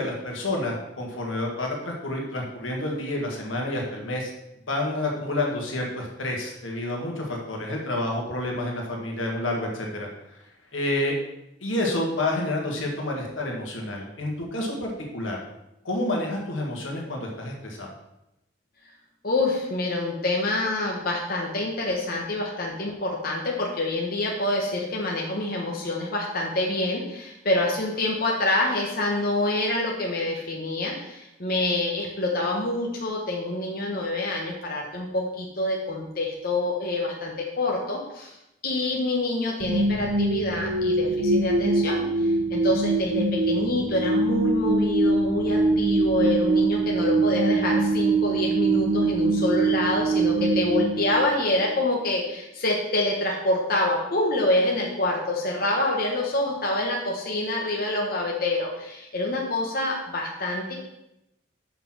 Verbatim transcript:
que las personas, conforme va va transcurri transcurriendo el día y la semana y hasta el mes, van acumulando cierto estrés debido a muchos factores, el trabajo, problemas en la familia, un largo etcétera. Eh, y eso va generando cierto malestar emocional. En tu caso particular, ¿cómo manejas tus emociones cuando estás estresado? Uf, mira, un tema bastante interesante y bastante importante porque hoy en día puedo decir que manejo mis emociones bastante bien, pero hace un tiempo atrás esa no era lo que me definía. Me explotaba mucho, tengo un niño de nueve años, para darte un poquito de contexto eh, bastante corto, y mi niño tiene hiperactividad y déficit de atención. Entonces, desde pequeñito era muy movido, muy activo, era un niño que no lo podías dejar cinco o diez minutos en un solo lado, sino que te volteabas y era como que se teletransportaba. ¡Pum! Lo ves en el cuarto, cerraba, abría los ojos, estaba en la cocina, arriba de los gaveteros. Era una cosa bastante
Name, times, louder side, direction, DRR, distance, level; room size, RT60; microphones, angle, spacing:
voice 1, 0.0-4.3 4.7-10.1 10.7-11.2 11.6-15.4 15.8-17.9, left 1 dB, 85° left, 0 dB, 1.8 m, -29 dB
voice 2, 19.2-38.3 38.6-60.7, left 2 dB, 50° left, -2 dB, 1.2 m, -26 dB
sound 1, 39.6-51.8, right 3 dB, 65° right, 0.6 m, -23 dB
6.0 x 5.8 x 6.0 m, 0.87 s
head